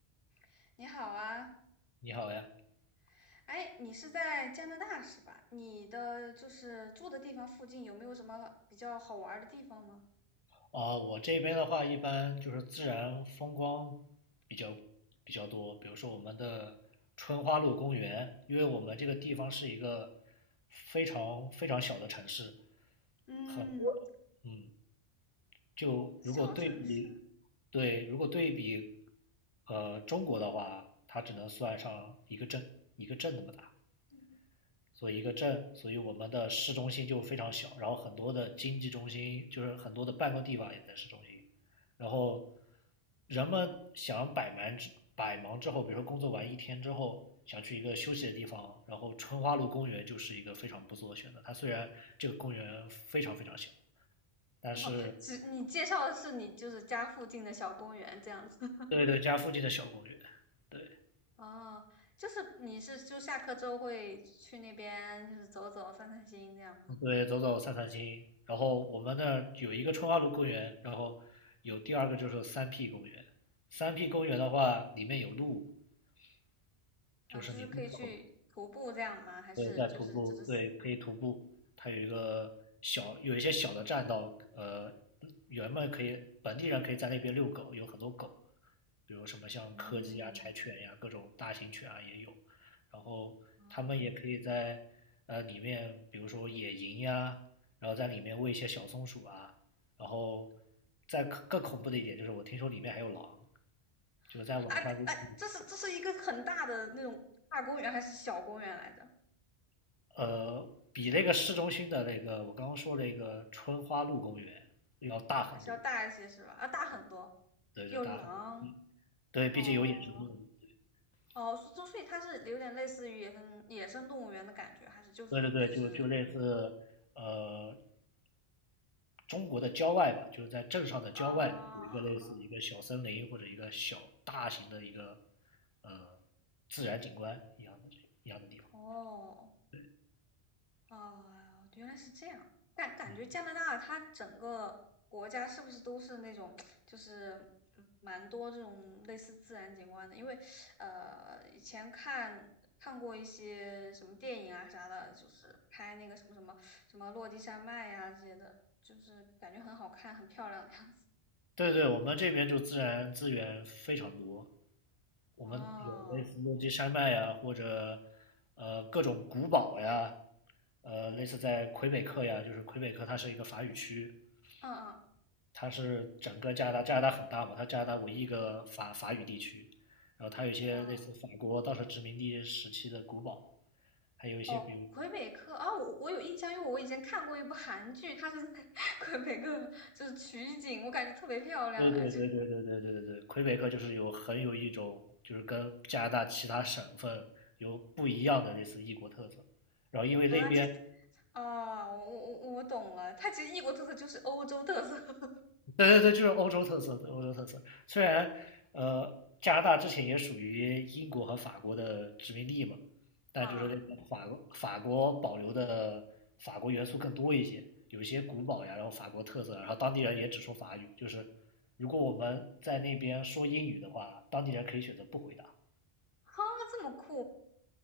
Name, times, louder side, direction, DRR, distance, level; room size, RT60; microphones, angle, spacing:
voice 1, 0.8-1.5 3.1-10.0 23.3-23.9 26.2-27.2 54.8-58.9 61.4-66.9 77.3-78.3 78.6-80.5 89.7-90.6 93.6-94.2 104.3-104.4 104.7-107.2 107.5-109.1 115.5-117.3 117.9-118.7 119.5-120.2 121.3-125.5 125.8-126.0 131.1-132.4 138.7-139.5 140.9-142.4 142.8-144.7 145.1-147.4 148.0-152.4 152.8-158.5 158.8-160.9 165.4-166.3 174.6-175.0 180.6-181.0 184.5-184.6 184.9-192.2 200.3-200.7 201.3-205.3 213.4-213.7 226.3-227.2, left 3 dB, 55° left, 3 dB, 1.4 m, -43 dB
voice 2, 2.0-2.5 10.7-14.0 14.5-14.8 15.3-16.7 17.2-20.1 20.7-22.5 23.6-23.9 24.4-24.7 25.8-27.2 27.7-28.9 29.7-30.8 31.1-32.7 33.0-33.7 34.1-34.2 35.0-41.4 42.0-42.4 43.3-44.9 45.2-47.2 47.5-53.7 54.6-55.1 58.9-60.4 60.7-60.9 66.9-68.2 68.5-71.2 71.4-73.2 73.7-75.6 77.3-77.8 79.6-81.4 81.8-82.5 82.8-84.9 85.2-88.3 89.1-92.3 92.6-93.3 93.7-94.8 95.3-97.4 97.8-99.5 100.0-100.5 101.1-103.4 104.3-105.1 110.1-110.7 110.9-114.6 115.0-115.8 117.8-118.2 118.6-118.7 119.3-120.5 125.3-126.7 127.2-127.8 129.3-135.2 135.8-136.2 136.7-137.9 138.3-138.6 139.7-139.9 161.6-164.4 165.4-168.0 168.6-170.1 170.8-174.1 174.5-174.6 175.5-179.7 180.2-183.4 184.2-184.9 191.8-197.2 197.6-199.3 199.9-200.7 205.8-209.1 209.4-212.8 213.3-216.0 216.4-217.6 217.9-221.3 221.8-225.5, left 3 dB, 35° left, 10 dB, 0.7 m, -35 dB
8.7 x 6.8 x 7.7 m, 0.69 s
omnidirectional pair, 1.1 m